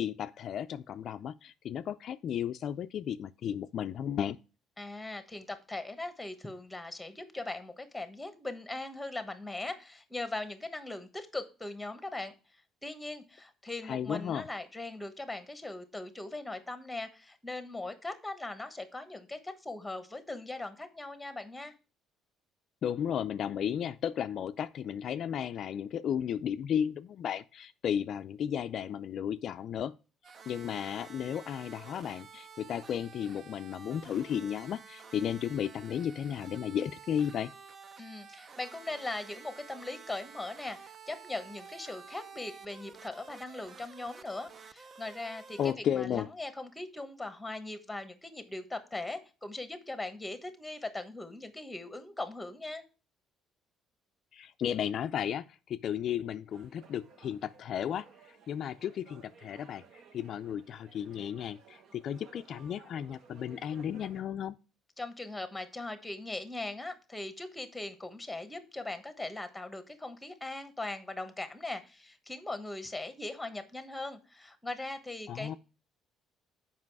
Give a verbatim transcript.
thiền tập thể ở trong cộng đồng á, thì nó có khác nhiều so với cái việc mà thiền một mình hông bạn? À, thiền tập thể đó thì thường là sẽ giúp cho bạn một cái cảm giác bình an hơn là mạnh mẽ, nhờ vào những cái năng lượng tích cực từ nhóm đó bạn. Tuy nhiên, thiền một Hay quá mình nó ha! lại rèn được cho bạn cái sự tự chủ về nội tâm nè, nên mỗi cách á là nó sẽ có những cái cách phù hợp với từng giai đoạn khác nhau nha bạn nha. Đúng rồi, mình đồng ý nha. Tức là mỗi cách thì mình thấy nó mang lại những cái ưu nhược điểm riêng, đúng hông bạn? Tùy vào những cái giai đoạn mà mình lựa chọn nữa. Nhưng mà á, nếu ai đó á bạn, người ta quen thiền một mình mà muốn thử thiền nhóm á, thì nên chuẩn bị tâm lý như thế nào để mà dễ thích nghi vậy? Ừm, bạn cũng nên là giữ một cái tâm lý cởi mở nè, chấp nhận những cái sự khác biệt về nhịp thở và năng lượng trong nhóm nữa. Ngoài ra thì cái Ô việc kê mà nè. lắng nghe không khí chung và hòa nhịp vào những cái nhịp điệu tập thể cũng sẽ giúp cho bạn dễ thích nghi và tận hưởng những cái hiệu ứng cộng hưởng nha. Nghe bạn nói vậy á, thì tự nhiên mình cũng thích được thiền tập thể quá. Nhưng mà trước khi thiền tập thể đó bạn, thì mọi người trò chuyện nhẹ nhàng thì có giúp cái cảm giác hòa nhập và bình an đến nhanh hơn hông? Trong trường hợp mà trò chuyện nhẹ nhàng á, thì trước khi thiền cũng sẽ giúp cho bạn có thể là tạo được cái không khí an toàn và đồng cảm nè, khiến mọi người sẽ dễ hòa nhập nhanh hơn. Ngoài ra thì cái Ồ!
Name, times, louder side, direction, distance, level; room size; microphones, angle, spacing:
voice 1, 0.0-4.4 13.8-14.5 22.8-29.9 30.5-37.5 45.6-46.3 54.3-64.6 75.3-75.5, left 9 dB, 55° left, 0.4 m, -34 dB
voice 2, 4.8-12.3 12.8-21.7 38.0-52.8 65.0-75.6, left 2 dB, 5° left, 1.2 m, -40 dB
sound 1, 30.2-45.7, right 5 dB, 40° right, 0.6 m, -51 dB
sound 2, 56.5-64.2, right 6 dB, 60° right, 1.2 m, -57 dB
7.4 x 5.4 x 4.7 m
cardioid pair, 125°, 0 cm